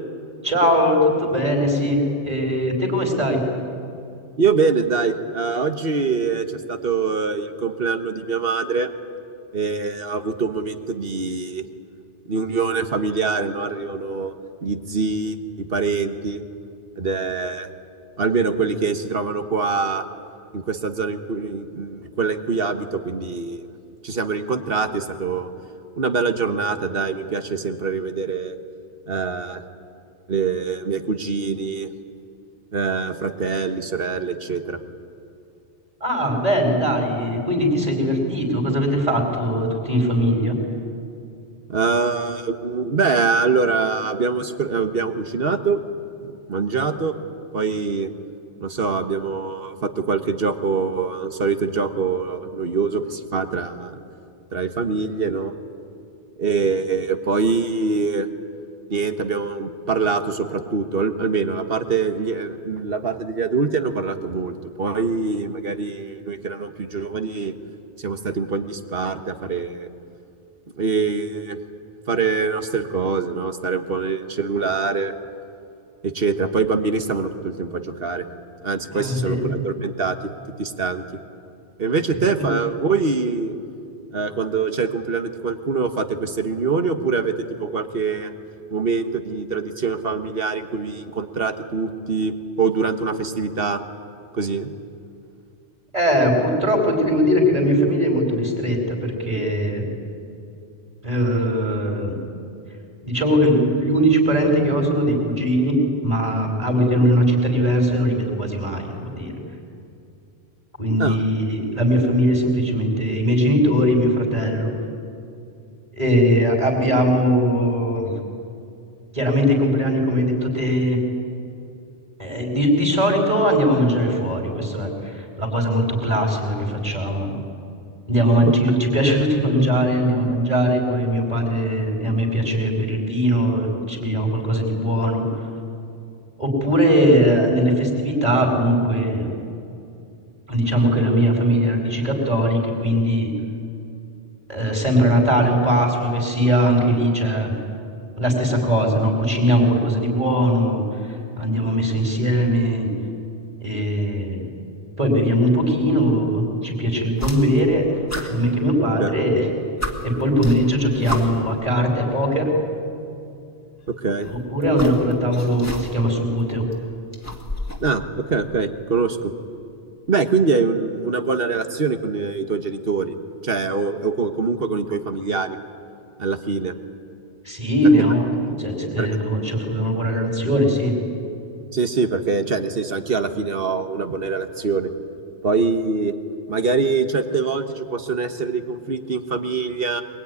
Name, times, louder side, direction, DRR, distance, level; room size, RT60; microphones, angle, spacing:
voice 1, 0.4-3.4 36.0-40.5 78.9-79.5 82.1-82.2 95.9-99.8 101.0-102.2 103.0-105.8 106.0-109.3 110.8-114.7 115.9-118.1 119.1-121.0 122.2-127.4 128.1-135.2 136.4-139.3 140.5-143.3 144.5-147.5 148.2-152.9 153.6-154.5 155.0-157.8 158.3-159.4 160.0-162.5 164.3-166.6 177.4-178.2 178.6-180.9, equal, 30° right, 1 dB, 5.0 m, -20 dB
voice 2, 4.4-8.9 9.5-11.6 12.3-14.3 14.6-16.4 17.0-17.7 18.2-20.0 20.5-23.7 24.0-25.5 26.0-28.6 29.1-29.6 30.3-31.9 32.7-34.8 41.7-45.8 46.2-47.1 47.5-48.1 48.6-54.0 54.5-55.5 56.4-58.3 58.9-67.5 68.0-69.9 70.7-71.6 72.1-75.1 76.0-78.3 78.6-80.2 80.6-81.0 81.8-83.5 84.1-88.3 88.7-93.8 94.3-94.7 111.0-111.2 128.4-128.8 159.0-159.2 163.9-164.3 167.8-169.3 170.1-173.1 173.4-175.6 176.2-176.7 179.0-179.2 181.7-184.9 185.4-186.1 186.5-190.0, right 4 dB, 55° right, 8 dB, 1.6 m, -24 dB
sound 1, 157.1-157.8 158.1-159.2 159.5-159.6 159.8-161.6 162.6-162.7 164.1-166.1 166.5-167.9, equal, 15° left, 2.2 m, -32 dB
23.5 x 22.0 x 9.8 m, 2.5 s
omnidirectional pair, 1.2 m